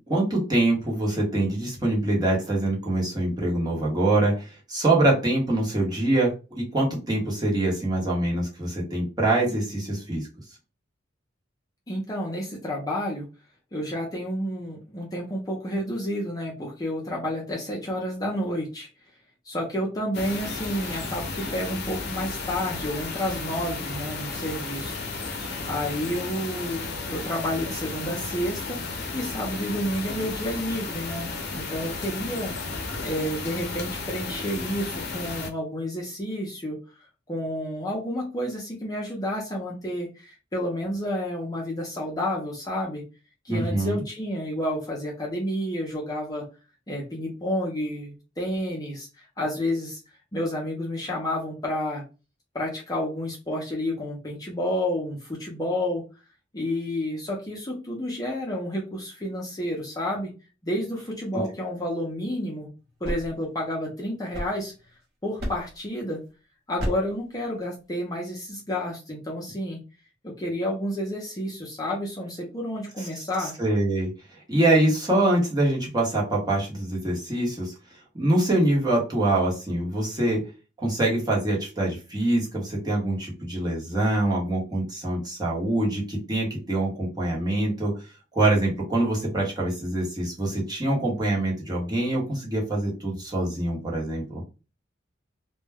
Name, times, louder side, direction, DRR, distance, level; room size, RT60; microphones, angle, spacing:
voice 1, 0.1-6.3 6.6-10.3 43.5-44.0 73.6-74.1 74.5-77.7 78.1-80.4 80.8-87.9 88.3-94.4, right 1 dB, 20° right, -3 dB, 1.0 m, -24 dB
voice 2, 11.9-13.3 13.7-18.9 19.5-25.0 25.7-28.8 29.1-32.5 33.0-36.8 37.3-43.0 43.4-46.4 46.9-50.0 50.3-52.0 52.5-56.0 56.5-60.3 60.6-62.7 63.0-64.7 65.2-66.2 66.7-69.8 70.2-73.6, left 1 dB, 20° left, -3 dB, 0.6 m, -30 dB
sound 1, 20.1-35.5, left 3 dB, 60° left, 0.6 m, -33 dB
sound 2, 62.8-65.0 65.4-65.9 66.8-67.2, equal, 55° right, 1.1 m, -34 dB
2.2 x 2.2 x 3.3 m, 0.31 s
head